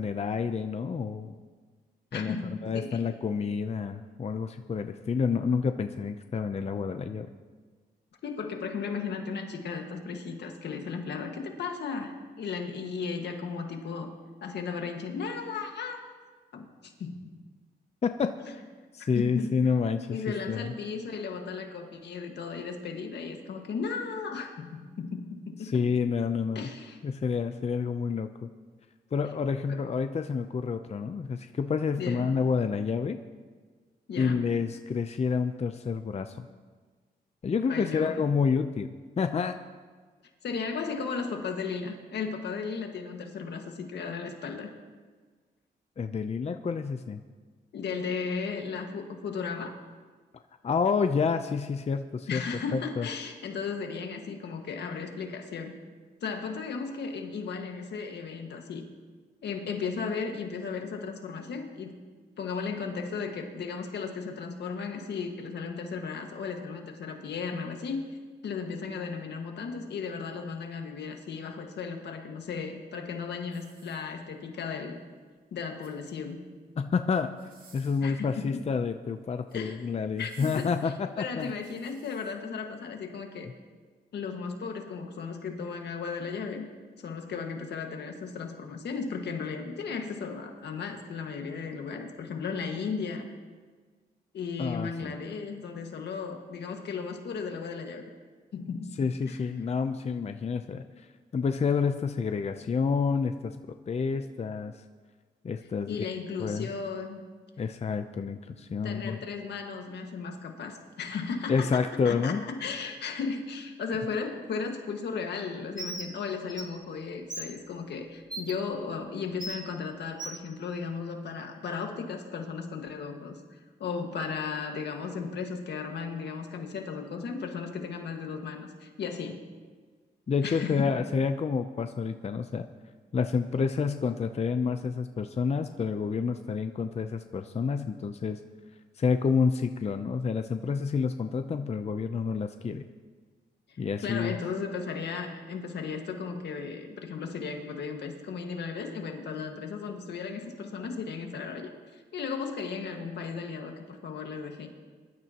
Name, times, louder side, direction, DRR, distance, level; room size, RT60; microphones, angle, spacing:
voice 1, 0.0-1.3 2.1-2.3 2.6-7.3 18.0-18.3 18.9-20.2 20.5-20.7 25.6-26.7 27.0-28.5 29.1-33.2 34.2-36.5 37.4-38.9 39.2-39.5 46.0-47.2 50.6-52.4 52.7-53.1 76.8-77.3 77.7-81.5 94.6-95.1 99.0-100.8 101.3-103.5 103.9-104.7 105.4-106.1 106.4-106.7 107.6-109.2 111.5-112.4 130.3-132.7 133.1-138.4 139.0-142.9 143.8-144.3, left 5 dB, 40° left, 8 dB, 0.6 m, -29 dB
voice 2, 2.1-3.1 8.2-14.1 14.4-16.0 16.5-17.4 18.4-18.5 19.0-19.5 20.1-25.9 26.6-27.0 29.7-29.8 32.0-32.3 34.1-34.5 37.7-38.2 40.4-44.7 47.7-49.8 52.3-55.8 56.2-58.9 59.4-61.9 62.4-68.2 68.4-75.0 75.5-76.4 78.0-78.6 79.5-79.8 80.2-83.5 84.1-86.7 87.0-93.3 94.3-98.1 98.5-99.0 99.3-99.4 105.9-107.2 108.8-129.4 130.4-131.0 143.7-154.7, left 5 dB, 85° left, 3 dB, 1.7 m, -35 dB
sound 1, 73.4-74.5 75.6-76.4 77.3-78.1 79.2-79.6 80.2-82.3 82.9-83.1, right 3 dB, 55° right, 2.8 m, -57 dB
Bird, 115.8-116.1 116.5-116.6 117.3-117.5 118.3-118.5 119.4-119.6 120.2-120.4, right 1 dB, 25° right, 2.0 m, -36 dB
22.5 x 12.5 x 3.0 m, 1.4 s
cardioid pair, 90°, 17 cm